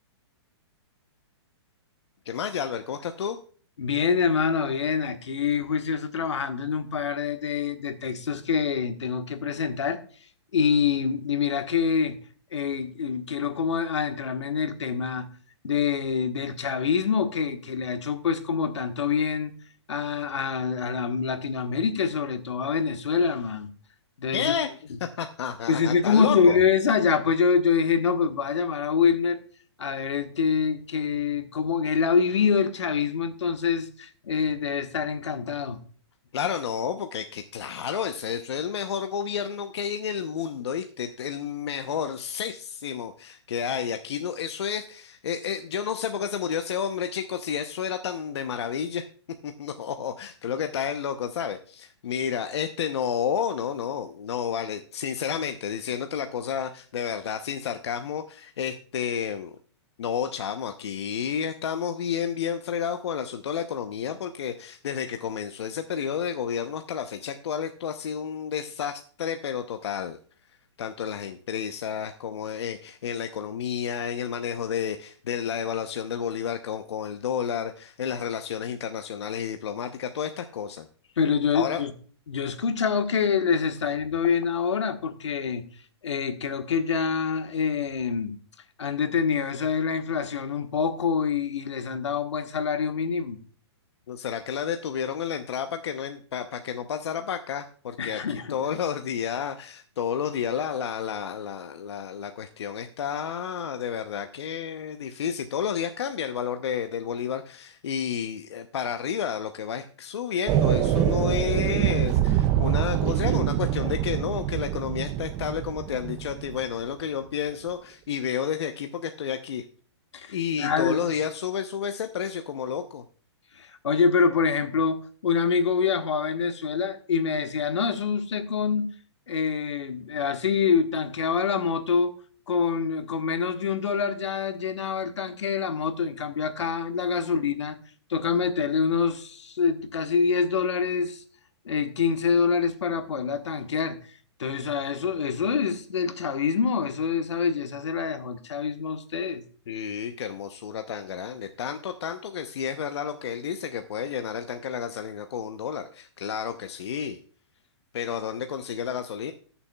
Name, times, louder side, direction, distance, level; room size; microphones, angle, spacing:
voice 1, 2.3-3.4 24.3-24.7 25.2-26.6 36.3-49.0 49.4-59.6 60.0-70.2 70.8-80.9 81.5-81.8 94.1-119.6 120.3-123.0 149.7-157.2 157.9-159.3, left 8 dB, 70° left, 0.8 m, -31 dB
voice 2, 3.8-10.0 10.5-12.2 12.5-15.3 15.6-19.5 19.9-23.7 24.2-24.5 25.7-29.4 29.8-35.8 81.2-81.9 82.3-85.6 86.0-88.4 88.8-93.4 98.0-98.5 120.1-121.0 123.6-128.9 129.3-132.1 132.5-137.8 138.1-141.2 141.6-144.0 144.4-149.4, left 6 dB, 90° left, 1.3 m, -25 dB
sound 1, 110.5-116.6, right 11 dB, 15° right, 0.3 m, -25 dB
19.0 x 7.0 x 2.3 m
hypercardioid pair, 160°, 15 cm